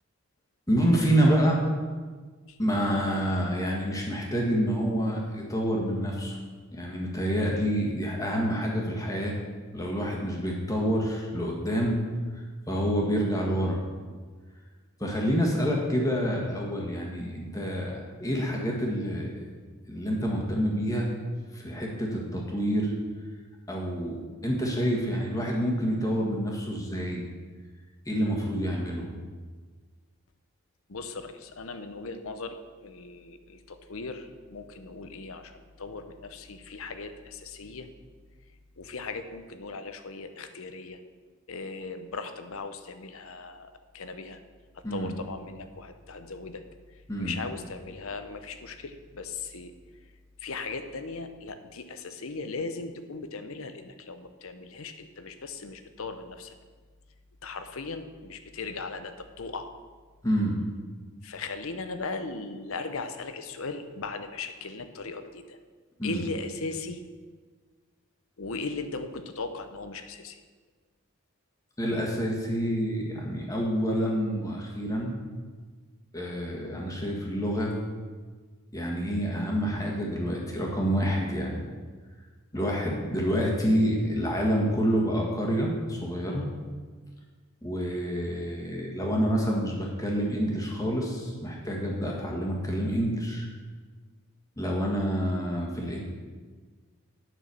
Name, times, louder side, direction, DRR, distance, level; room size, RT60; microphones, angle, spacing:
voice 1, 0.7-1.6 2.6-6.4 6.7-9.3 9.7-12.0 12.3-13.8 15.0-19.4 19.9-21.1 21.5-22.9 23.7-27.2 28.0-29.1 44.8-45.1 47.1-47.4 60.2-60.5 66.0-66.2 71.8-75.2 76.1-77.7 78.7-81.6 82.5-86.5 87.6-93.5 94.6-96.0, equal, 15° left, -1 dB, 1.6 m, -28 dB
voice 2, 30.9-32.6 32.8-35.5 35.8-37.9 38.8-41.0 41.5-43.7 43.9-44.4 44.9-46.6 47.2-49.7 50.4-56.5 57.4-59.7 61.2-65.6 66.0-67.0 68.4-70.4, left 3 dB, 70° left, 9 dB, 0.8 m, -38 dB
9.2 x 6.2 x 7.0 m, 1.5 s
head